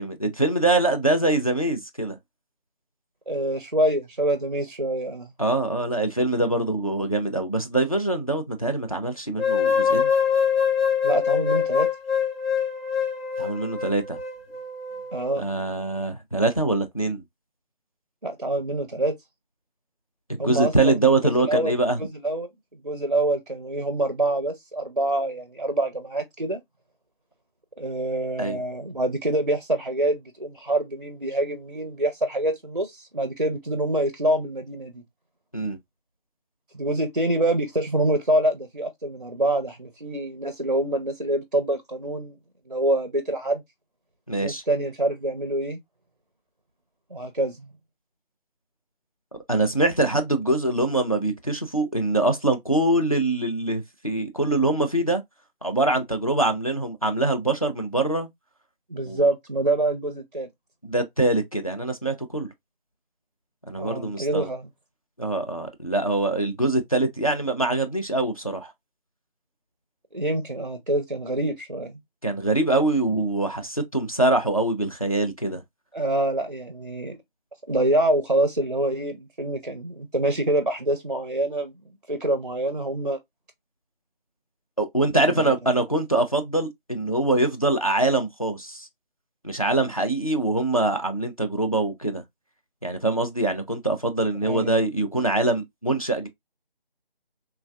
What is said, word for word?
الفيلم ده لأ، ده زي The Maze كده. آآ شوية، شبه The Maze شوية آه. آه، آه، لأ الفيلم ده برضه جامد أوي، بس Divergent دوّة متهيأ لي ما اتعملش منّه جزئين؟ لأ اتعمل منّه تلاتة. اتعمل منّه تلاتة آه. آآ تلاتة والّا اتنين؟ لأ اتعمل منّه تلاتة. هم الجزء التالت أصلًا في دوّة اللي الجزء هو كان إيه الأول بقى؟ الجزء الأول الجزء الأول كانوا إيه، هم أربعة بس، أربعة يعني أربع جماعات كده. أيوه. آآ بعد كده بيحصل حاجات، بتقوم حرب مين بيهاجم مين، بيحصل حاجات في النُص، بعد كده بيبتدوا إن هم يطلعوا من المدينة دي. إمم. في الجزء التاني بقى بيكتشفوا إن هم يطلعوا لأ، ده في أكتر من أربعة، ده إحنا في ناس اللي هم الناس اللي هي بتطبّق القانون، اللي هو بيت العدل، ناس ماشي. تانية مش عارف بيعملوا إيه. وهكذا. أنا سمعت لحد الجزء اللي هم أمّا بيكتشفوا إن أصلًا كل ال اللي في كل اللي هم فيه ده عبارة عن تجربة عاملينهم عاملاها البشر من برّه و بالضبط، ما ده بقى الجزء التالت. ده التالت كده، يعني أنا سمعته كُلّه. أنا آه، برضه أنت كده مستغرب. غ آه، آه، لأ هو الجزء التالت يعني ما ما عجبنيش أوي بصراحة. يمكن آه، التالت كان غريب شوية. كان غريب أوي وحسّيتهم سرحوا أوي بالخيال كده. آه، لأ يعني ضيّعوا خلاص اللي هو إيه، الفيلم كان أنت ماشي كده بأحداث معيّنة، بفكرة معيّنة هم أ وأنت عارف أنا أنا ما كنت أفضّل إن هو يفضل عالم خاص، مش عالم حقيقي وهم عاملين تجربة وكده، يعني فاهم قصدي؟ يعني كنت أفضّل إن هو ده أيوه. يكون عالم مُنشأ ج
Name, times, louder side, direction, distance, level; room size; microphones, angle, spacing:
voice 1, 0.0-2.2 5.4-10.1 13.4-14.2 15.4-17.2 20.3-22.0 28.4-28.6 35.5-35.8 44.3-44.6 49.5-55.2 55.6-58.3 59.1-59.2 60.8-62.5 63.7-64.5 65.2-68.7 72.2-75.6 84.8-88.9 89.4-92.2 92.8-96.3, right 2 dB, 40° left, 0.4 m, -24 dB
voice 2, 3.3-5.3 11.0-11.9 15.1-15.5 18.2-19.1 20.4-21.7 22.0-22.5 22.8-26.6 27.8-35.0 36.7-42.4 42.7-43.6 44.4-45.8 47.1-47.7 58.9-60.5 63.8-64.7 70.1-72.0 75.9-77.2 77.7-81.7 82.1-83.2 85.1-85.6 94.4-94.7, right 1 dB, 45° right, 0.4 m, -26 dB
sound 1, 9.4-15.4, left 7 dB, 75° left, 1.1 m, -24 dB
3.2 x 2.2 x 2.2 m
figure-of-eight pair, 165°, 29 cm